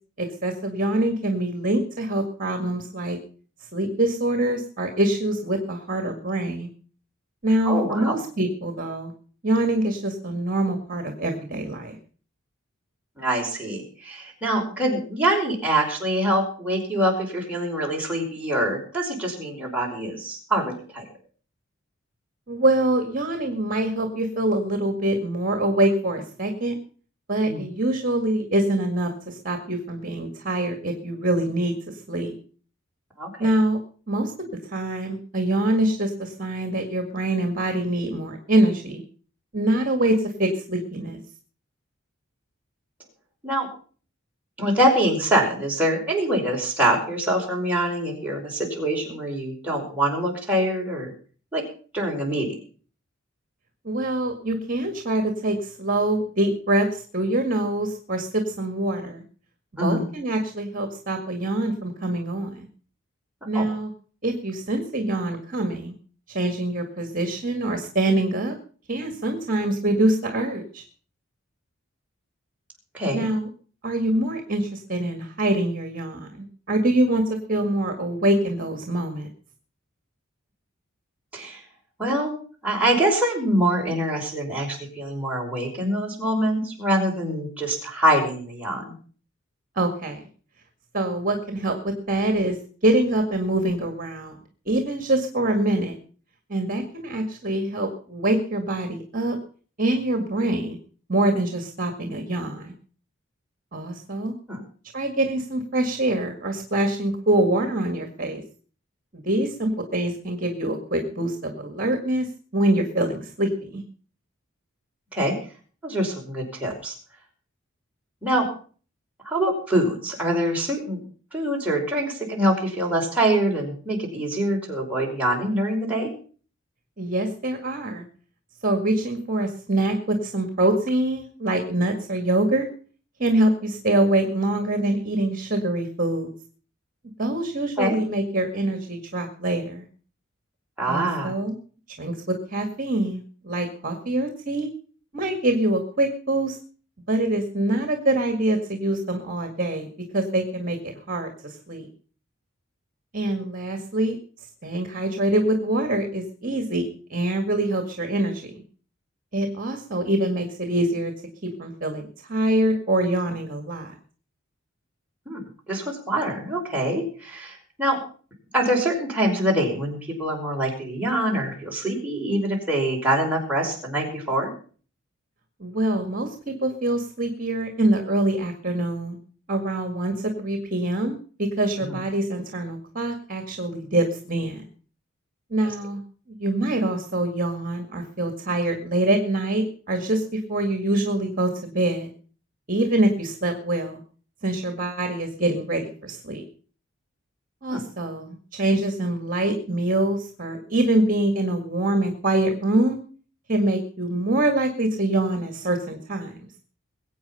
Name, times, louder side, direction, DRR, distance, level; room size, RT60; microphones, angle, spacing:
voice 1, 0.2-3.2 3.7-6.7 7.4-9.1 9.4-12.0 22.5-26.8 27.3-32.3 33.4-33.8 34.1-39.0 39.5-41.2 53.8-59.2 59.8-62.7 63.5-63.9 64.2-65.9 66.3-68.6 68.9-70.8 73.1-73.5 73.8-77.2 77.5-79.3 89.8-90.2 90.9-92.6 92.8-94.4 94.7-96.0 96.5-99.4 99.8-100.8 101.1-102.7 103.7-104.3 104.9-108.4 109.1-113.8 127.0-128.0 128.6-132.7 133.2-136.3 137.2-139.9 140.9-141.5 142.0-144.7 145.1-146.6 147.1-149.9 150.1-151.9 153.1-154.2 154.6-158.6 159.3-161.1 161.4-163.9 175.6-179.2 179.5-184.6 185.5-186.0 186.4-192.1 192.7-194.0 194.4-196.4 197.6-203.0 203.5-206.5, right 1 dB, 40° right, 5 dB, 2.0 m, -24 dB
voice 2, 7.6-8.2 13.2-21.0 27.4-27.6 33.2-33.5 43.4-43.7 44.6-51.1 51.5-51.6 51.9-52.5 59.8-60.0 63.5-63.7 72.9-73.2 81.3-81.6 82.0-82.3 82.6-88.9 104.5-104.6 115.1-115.3 115.8-116.9 118.2-118.5 119.2-121.0 121.3-126.1 137.8-137.9 140.8-141.3 165.2-165.4 165.7-168.0 168.5-174.5 181.8-182.0 197.7-197.8, right 1 dB, 5° right, -3 dB, 5.1 m, -24 dB
21.5 x 8.7 x 5.7 m, 0.42 s
head